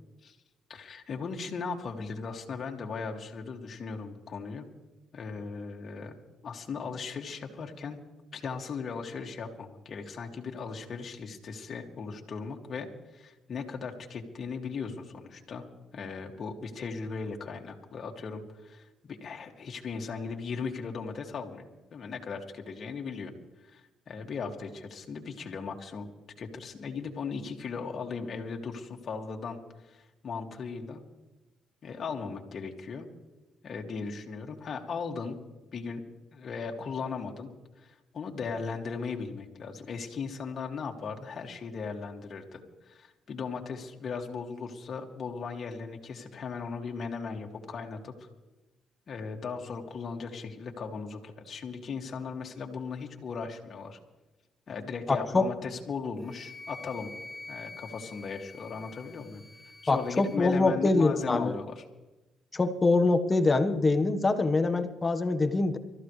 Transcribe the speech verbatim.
E, bunun için ne yapabiliriz? Aslında ben de bayağı bir süredir düşünüyorum bu konuyu. E, aslında alışveriş yaparken plansız bir alışveriş yapmamak gerek. Sanki bir alışveriş listesi oluşturmak ve ne kadar tükettiğini biliyorsun sonuçta. E, bu bir tecrübeyle kaynaklı. Atıyorum bir, hiçbir insan gidip yirmi kilo domates almıyor. Değil mi? Ne kadar tüketeceğini biliyor. E, bir hafta içerisinde bir kilo maksimum tüketirsin. E, gidip onu iki kilo alayım evde dursun fazladan mantığıyla e, almamak gerekiyor e, diye düşünüyorum. Ha, aldın bir gün veya kullanamadın. Onu değerlendirmeyi bilmek lazım. Eski insanlar ne yapardı? Her şeyi değerlendirirdi. Bir domates biraz bozulursa bozulan yerlerini kesip hemen onu bir menemen yapıp kaynatıp e, daha sonra kullanılacak şekilde kavanoza koyardı. Şimdiki insanlar mesela bununla hiç uğraşmıyorlar. E, direkt Bak ya çok domates bozulmuş atalım e, kafasında yaşıyorlar. Anlatabiliyor muyum? Sonra da bak gidip çok doğru noktaya menemenlik değindin malzeme abi. alıyorlar. Çok doğru noktaya değindin. değindin. Zaten menemenlik malzeme dediğinde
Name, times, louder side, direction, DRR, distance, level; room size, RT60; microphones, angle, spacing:
voice 1, 0.7-4.6 5.1-6.2 6.4-8.0 8.3-15.6 15.9-21.6 21.9-23.3 23.6-26.1 26.4-29.6 29.8-31.0 31.8-33.1 33.6-35.4 35.7-36.0 36.3-37.5 37.8-48.3 49.1-54.0 54.7-57.1 57.5-59.4 59.8-61.8, left 5 dB, 55° left, 1 dB, 2.4 m, -37 dB
voice 2, 55.1-55.5 59.9-61.5 62.5-65.8, left 3 dB, 30° left, 8 dB, 1.4 m, -24 dB
Wind instrument woodwind instrument, 56.2-60.4, left 3 dB, 5° right, 2.4 m, -47 dB
24.5 x 14.5 x 3.3 m, 1.1 s
cardioid pair, 75°, 0 cm